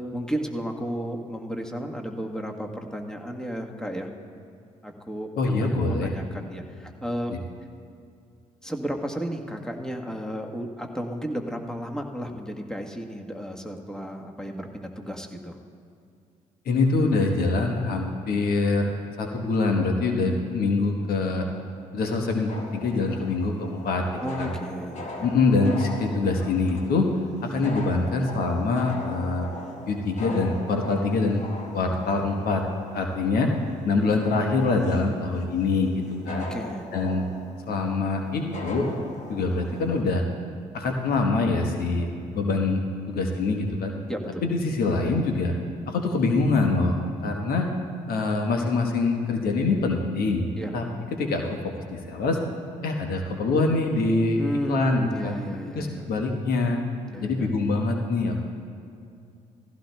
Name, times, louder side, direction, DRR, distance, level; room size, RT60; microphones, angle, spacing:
voice 1, 0.1-4.1 4.8-7.3 8.6-15.6 24.2-25.3 36.3-36.9 44.1-44.4 50.6-51.1 54.3-56.1 57.1-57.5, equal, 5° left, 2 dB, 1.3 m, -33 dB
voice 2, 5.4-6.1 7.3-7.4 16.6-18.9 19.2-21.4 21.9-24.0 24.4-24.5 25.2-27.1 27.4-29.5 29.9-31.4 31.7-32.6 32.9-33.5 33.8-36.4 36.9-37.3 37.7-39.0 39.3-40.2 40.7-43.9 44.4-45.5 45.9-47.7 48.1-50.5 50.7-50.8 51.1-52.4 52.8-54.4 54.7-55.5 55.7-56.8 57.2-58.4, left 3 dB, 60° left, 3 dB, 1.2 m, -24 dB
sound 1, 22.5-40.0, left 2 dB, 45° left, 1.7 m, -40 dB
16.5 x 15.5 x 2.3 m, 2.4 s
hypercardioid pair, 45°, 17 cm